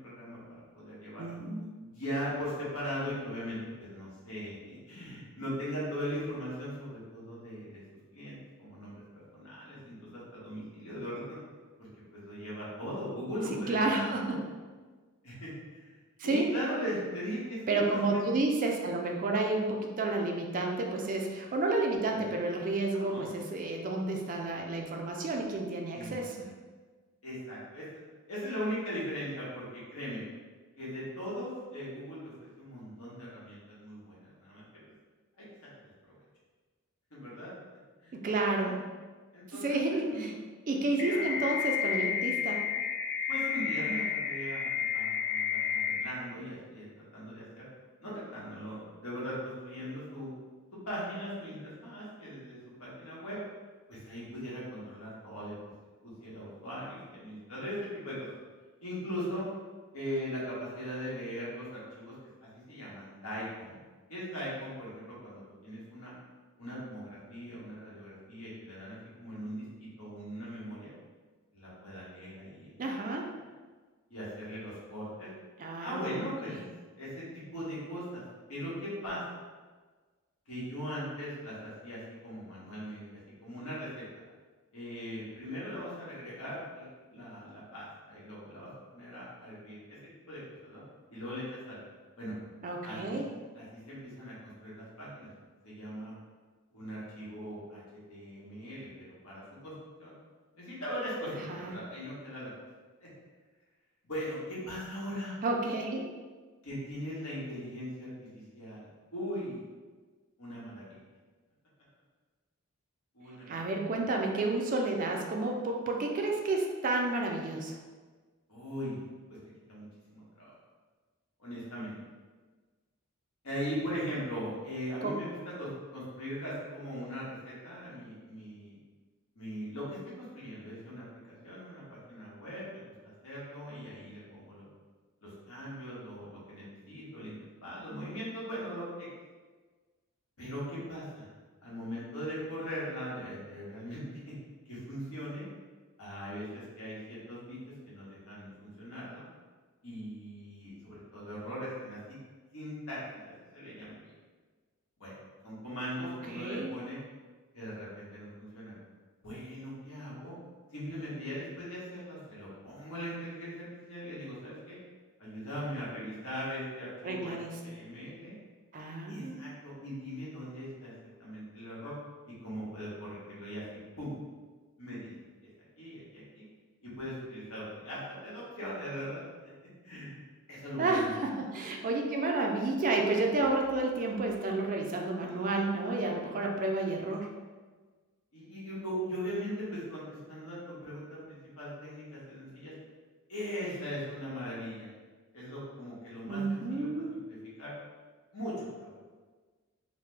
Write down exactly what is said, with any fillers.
programa para poder llevarlo Ujú. ya por separado y que obviamente, pues, no se no tenga toda la información, sobre todo de de sus clientes, como nombres personales, incluso hasta domicilios, ¿verdad? Porque, pues, lo lleva todo, Google lo Sí, puede claro. llevar todo. Y Sí. claro, les pedí que si Pero como tú dices, a lo mejor hay un poquito la limitante, pues, es o no la limitante, pero el riesgo, pues, No. es, eh, dónde está la la información y quién tiene acceso. Exacto, exacto, esa esa es la única diferencia, porque créeme, que de todos, eh, Google te ofrece un montón de herramientas muy buenas, nada más que, pues, hay que sacarles provecho, ¿verdad? Claro. Entonces, pues Sí. ¿Y qué hiciste entonces con el dentista? Pues, un día me agarré a a a arreglando y así, eh, tratando de hacer no tratándolo, de verdad, construyendo su su página, su interfaz, que desde su página web, pues, ahí pudiera controlar todo y que se pusiera usuarios y administradores, ese tipo de cosas. Incluso, eh, la capacidad de leer los archivos que así se llaman, DICOM. ¿Qué es DICOM? Por ejemplo, cuando tú tienes una una tomografía, una radiografía y te la dan así como en un disquito o en una memoria, la pueda leer ahí, Ajá. este, y hacerle los cortes. Ah, Ah, bueno, pues, okey. ese tipo de cosas. Pero, ¿qué pasa? Que yo antes las hacía así como manualmente, así como una receta. Eh, primero le vas a regregar l la la pasta y luego la vas a poner a a hervir, ese tipo de cosas, ¿no? Y luego le echas sal. Bueno, así Okey. así se empiezan a construir las páginas. Se llama un archivo HTML, pero para su construcción necesita varias cositas, Ajá. ¿verdad? Ahí no queda la cosa. Bueno, ¿qué pasa ahora? Okey. Que tienes la inteligencia artificial. Uy, una maravilla. Una A ver, maravilla. cuéntame, ¿qué uso le das? ¿Cómo por por qué crees que es tan maravilloso? Uy, pues, te quita muchísimo trabajo, honestamente. Ahí, por ejemplo, eh, a mí me Co gusta cos construir así como una receta, mi mi mi lo que esté construyendo, ya sea una aplicación, una página web, me gusta hacerlo y ahí le pongo los los cambios, lo lo que necesito, la interfaz, los movimientos, bueno, lo equis. Pero, ¿qué pasa? Al momento de correrla, de de realmente que funcione, hay veces que hay ciertos bichos que no dejan funcionarlo y sobre todo errores en la sin sintaxis, así se le llama ahí. Bueno, son comandos que uno le Okey. pone que de repente no funcionan. Bueno, ¿qué hago? Simplemente ya después de hacerlo, se lo pongo a la inteligencia artificial y le digo: "¿Sabes qué? Ayúdame a revisar este archivo Arreglar eso. HTML". Ah. Exacto, y dime dónde está exactamente el error y cómo puedo corregirlo, y así, pum, me dice: "Es aquí, aquí, aquí", y puedes utilizar otro, hasta te da opciones, ¿verdad? Eso es lo bueno de esto. Oye, qué maravilla. Y, pues, ya te ahorra todo el tiempo de estarlo revisando manual, ¿no? Y a lo mejor a prueba y error. Y y o y obviamente, pues, contestando a tu pregunta principal, técnicas sencillas, esa es una maravilla. Es lo como que lo más sencillo para Ujú. simplificar mucho trabajo.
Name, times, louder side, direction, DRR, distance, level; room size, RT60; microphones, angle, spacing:
voice 1, 0.0-1.2 1.8-7.8 8.1-9.0 9.3-11.4 11.8-14.4 15.2-15.9 16.2-18.2 22.1-22.3 22.9-23.3 25.9-26.5 27.2-27.9 28.3-30.2 30.8-34.6 35.4-35.5 37.1-37.5 38.0-38.1 38.6-38.7 39.3-39.8 40.0-41.4 43.3-47.6 48.0-50.3 50.7-53.4 53.9-55.5 56.0-58.3 58.8-59.4 59.9-62.1 62.4-63.8 64.1-66.1 66.6-70.9 71.5-72.7 74.1-75.3 75.8-76.6 77.0-78.2 78.5-79.2 80.5-83.1 83.4-84.0 84.7-89.8 90.3-90.8 91.1-91.8 92.2-92.3 92.8-93.2 93.5-95.3 95.6-96.2 96.7-99.7 100.0-100.1 100.5-102.5 103.0-103.1 104.0-105.4 106.6-109.6 110.4-110.9 113.1-113.7 118.5-119.0 119.7-120.5 121.4-122.0 123.4-128.8 129.3-132.9 133.2-134.6 135.2-137.3 137.6-139.1 140.4-141.3 141.6-144.3 144.6-145.4 146.0-147.6 147.8-149.2 149.8-152.2 152.5-154.0 155.0-155.2 155.4-157.0 157.5-158.8 159.2-160.3 160.7-164.8 165.2-167.3 167.6-168.3 169.1-170.9 171.2-171.9 172.4-173.6 174.0-174.1 174.8-175.1 175.8-176.4 176.8-179.5 179.8-180.2 180.5-181.1 185.1-185.5 188.3-192.7 193.3-194.9 195.3-197.7 198.3-198.9, equal, 75° left, -7 dB, 1.2 m, -40 dB
voice 2, 1.2-1.7 13.7-14.4 16.2-16.5 17.7-26.4 38.1-38.8 39.5-40.3 40.7-42.7 72.8-73.3 75.6-76.6 92.6-93.3 101.3-101.7 105.4-106.1 113.5-117.8 125.0-125.1 156.0-156.7 167.0-167.6 168.7-169.5 180.8-187.3 196.3-197.2, right 2 dB, 40° right, 1 dB, 0.3 m, -31 dB
sound 1, 41.0-46.0, left 8 dB, 50° left, 0.5 m, -31 dB
3.2 x 2.1 x 3.3 m, 1.4 s
head